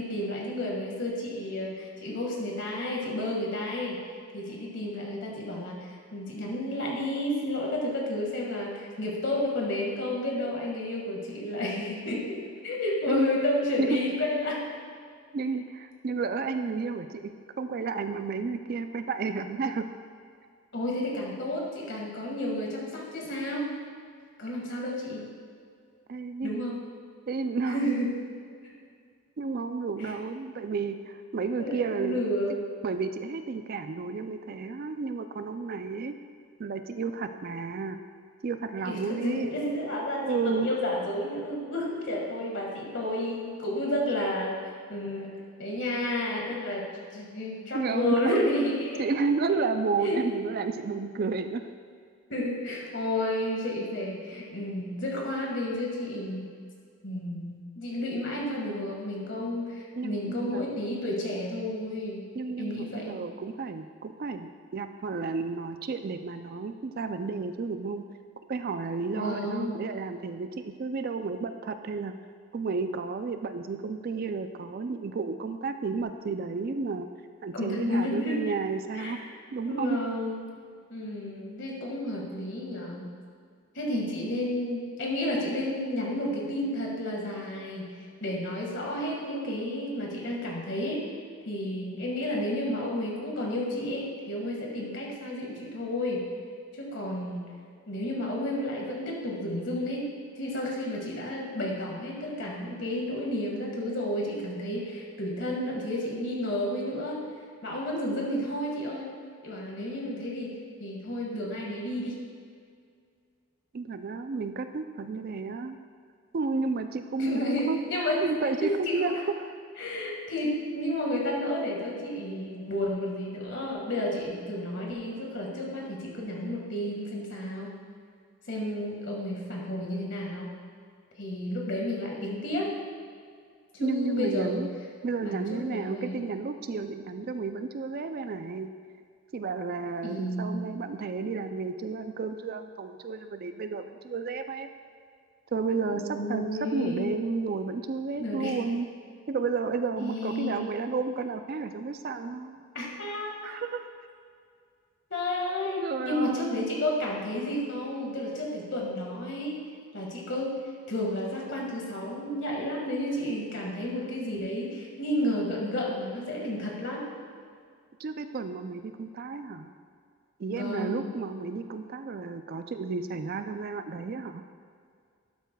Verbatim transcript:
tìm lại những người ngày xưa chị chị ghost người ta ấy, chị bơ người ta ấy, thì chị đi tìm lại người ta, chị bảo là chị nhắn lại đi, xin lỗi các thứ các thứ, xem là nghiệp tốt nó còn đến không, biết đâu anh người yêu của chị lại mọi người tâm chuyển đi quay lại. Nhưng nhưng lỡ anh người yêu của chị không quay lại mà mấy người kia quay lại thì làm nào? Ôi thế thì càng tốt, chị càng có nhiều người chăm sóc chứ sao, có làm sao đâu chị. Ê, đúng không? Thế nó... nhưng mà không đủ đâu, tại vì mấy người kia là bởi vì chị hết tình cảm rồi nên mới thế á. Nhưng mà còn ông này ấy là chị yêu thật mà, chị yêu thật lòng ấy. Chị vẫn yêu giả dối nữa. Trời ơi, bà chị tôi cũng rất là đấy nha, rất là trouble. Chị rất là buồn, em nó làm chị buồn cười nữa. Thôi chị phải dứt khoát đi cho chị. Chị lụy mãi mà được, mình có nhưng mình có mỗi tí tuổi trẻ thôi. Nhưng em nghĩ vậy cũng phải cũng phải gặp hoặc là nói chuyện để mà nói ra vấn đề chứ, đúng không? Cũng phải hỏi là lý do là ông ấy lại làm thế với chị chứ, biết đâu ông ấy bận thật hay là ông ấy có việc bận gì công ty hay là có nhiệm vụ công tác bí mật gì đấy mà hạn chế liên lạc với nhà hay sao, đúng không? Ừ, thế cũng hợp lý nhở. Thế thì chị nên, em nghĩ là chị nên nhắn một cái tin thật là dài để nói rõ hết những cái mà chị đang cảm thấy. Thì em nghĩ là nếu như mà ông ấy cũng còn yêu chị ấy, thì ông ấy sẽ tìm cách xoa dịu chị thôi. Chứ còn nếu như mà ông ấy lại vẫn tiếp tục dửng dưng ấy, thì sau khi mà chị đã bày tỏ hết tất cả những cái nỗi niềm các thứ rồi, chị cảm thấy tủi thân, thậm chí chị nghi ngờ ông ấy nữa, mà ông vẫn dửng dưng thì thôi chị ơi. Chị bảo là nếu như thế thì thì thôi đường ai nấy đi đi. Thật á, mình cắt đứt thật như thế á. Ừ, nhưng mà chị cũng nhưng mà tại chị không chị không thì nhưng mà người ta đỡ để cho chị buồn còn gì nữa. Bây giờ chị thử nói đi, tức là trước mắt thì chị cứ nhắn một tin xem sao, xem ông ấy phản hồi như thế nào, thì lúc đấy mình lại tính tiếp. Chứ nhưng, nhưng bây giờ bây giờ nhắn như thế nào? Cái tin nhắn lúc chiều chị nhắn cho mình vẫn chưa rep bên này. Chị bảo là ừ. Sau hôm nay bạn thế đi làm về chưa, ăn cơm chưa, ăn tối chưa, nhưng mà đến bây giờ vẫn chưa rep ấy. Rồi bây giờ sắp ừ. sắp ngủ đêm rồi vẫn chưa rep luôn. Thế còn bây giờ bây giờ ừ. có khi nào mày đang ôm con nào khác ở trong khách sạn không? Trời ơi, nhưng mà trước đấy chị có cảm thấy gì không? Tức là trước cái tuần đó ấy là chị có, thường là giác quan thứ sáu nhạy lắm, nếu như chị cảm thấy một cái gì đấy nghi ngờ gợn gợn là nó sẽ thành thật lắm. Trước cái tuần mà mày đi công tác hả? Ý em ừ. là lúc mà mày đi công tác là có chuyện gì xảy ra trong giai đoạn đấy hả?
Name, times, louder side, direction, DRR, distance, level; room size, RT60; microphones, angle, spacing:
voice 1, 0.0-4.0 4.3-14.6 20.7-23.7 24.4-25.3 26.4-26.8 27.7-28.1 28.6-28.7 30.0-30.1 31.6-32.5 38.8-45.3 45.6-46.8 47.1-49.0 49.5-49.6 50.0-50.2 52.3-56.5 57.0-62.3 62.6-63.2 69.2-69.7 77.5-78.4 78.9-79.2 79.7-80.5 80.9-83.1 83.8-87.9 88.2-91.0 91.4-96.2 96.8-97.4 97.9-100.1 100.4-107.2 107.6-109.1 109.4-110.5 110.8-112.2 117.2-119.2 119.8-127.7 128.5-130.5 131.2-132.7 133.7-134.6 135.2-136.3 140.0-140.6 145.9-147.1 148.2-148.6 150.0-150.7 152.7-153.5 155.1-159.6 159.9-160.5 160.9-167.1 170.5-171.1, left 1 dB, 60° left, -1 dB, 1.8 m, -31 dB
voice 2, 15.3-19.9 26.1-26.6 27.3-27.9 29.4-32.2 32.8-36.2 36.6-38.0 38.4-39.5 40.2-40.7 47.7-48.3 49.0-51.7 60.0-60.7 62.3-68.0 68.5-72.1 72.5-77.1 77.4-79.2 79.5-80.0 113.7-115.8 116.3-119.5 133.8-134.7 135.0-138.7 139.3-144.7 145.5-146.0 146.3-148.9 149.3-152.6 153.4-153.9 155.7-156.7 168.0-169.7 170.4-174.4, right 4 dB, 45° right, 8 dB, 0.4 m, -32 dB
12.5 x 8.0 x 2.3 m, 2.1 s
head